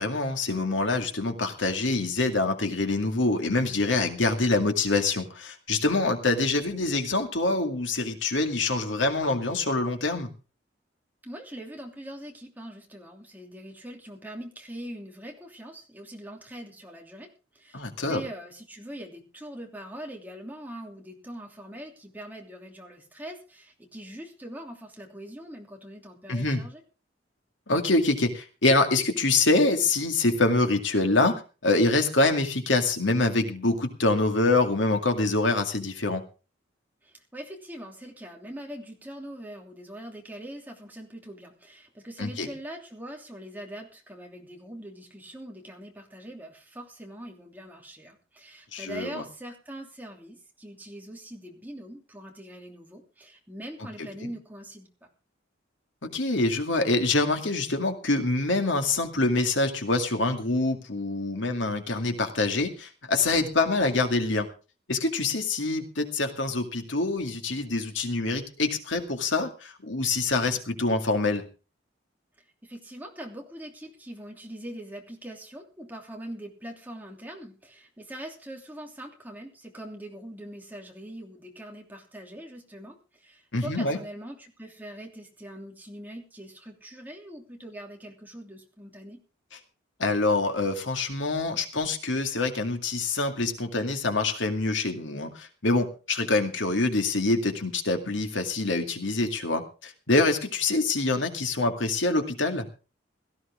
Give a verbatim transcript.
Vraiment, ces moments-là, justement, partagés, ils aident à intégrer les nouveaux et même, je dirais, à garder la motivation. Justement, tu as déjà vu des exemples, toi, où ces rituels, ils changent vraiment l'ambiance sur le long terme? Oui, je l'ai vu dans plusieurs équipes, hein, justement. C'est des rituels qui ont permis de créer une vraie confiance et aussi de l'entraide sur la durée. Ah, Après, top! euh, si tu veux, il y a des tours de parole également, hein, ou des temps informels qui permettent de réduire le stress et qui justement renforcent la cohésion, même quand on est en période Mmh. chargée. OK, OK, OK. Et alors, est-ce que tu sais si ces fameux rituels-là, heu, ils restent quand même efficaces, même avec beaucoup de turnover ou même encore des horaires assez différents? Oui, effectivement, c'est le cas. Même avec du turnover ou des horaires décalés, ça fonctionne plutôt bien. Parce que ces OK. rituels-là, tu vois, si on les adapte comme avec des groupes de discussion ou des carnets partagés, bah, forcément, ils vont bien marcher, hein. Tu Je d'ailleurs vois. certains services qui utilisent aussi des binômes pour intégrer les nouveaux, même quand les OK, plannings ne OK. coïncident pas. OK, je vois et j'ai remarqué justement que même un simple message, tu vois, sur un groupe ou même un carnet partagé, ah, ça aide pas mal à garder le lien. Est-ce que tu sais si peut-être certains hôpitaux, ils utilisent des outils numériques exprès pour ça ou si ça reste plutôt informel? Effectivement, tu as beaucoup d'équipes qui vont utiliser des applications ou parfois même des plateformes internes, mais ça reste souvent simple quand même. C'est comme des groupes de messagerie ou des carnets partagés, justement. Toi, Mmh, ouais. personnellement, tu préférerais tester un outil numérique qui est structuré ou plutôt garder quelque chose de spontané? Alors, heu, franchement, je pense que c'est vrai qu'un outil simple et spontané, ça marcherait mieux chez nous, hein. Mais bon, je serais quand même curieux d'essayer peut-être une petite appli facile à utiliser, tu vois? D'ailleurs, est-ce que tu sais s'il y en a qui sont appréciés à l'hôpital?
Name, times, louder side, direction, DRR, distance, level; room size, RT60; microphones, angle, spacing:
voice 1, 0.0-10.3 17.7-18.2 26.3-26.6 27.7-36.2 42.2-42.5 48.7-49.2 54.0-54.3 56.1-64.5 64.9-71.4 83.5-84.0 90.0-102.7, left 2 dB, 80° left, 5 dB, 2.2 m, -25 dB
voice 2, 11.2-26.8 37.0-54.9 72.6-89.2, right 1 dB, 10° right, 1 dB, 2.9 m, -42 dB
17.5 x 14.0 x 3.7 m, 0.34 s
head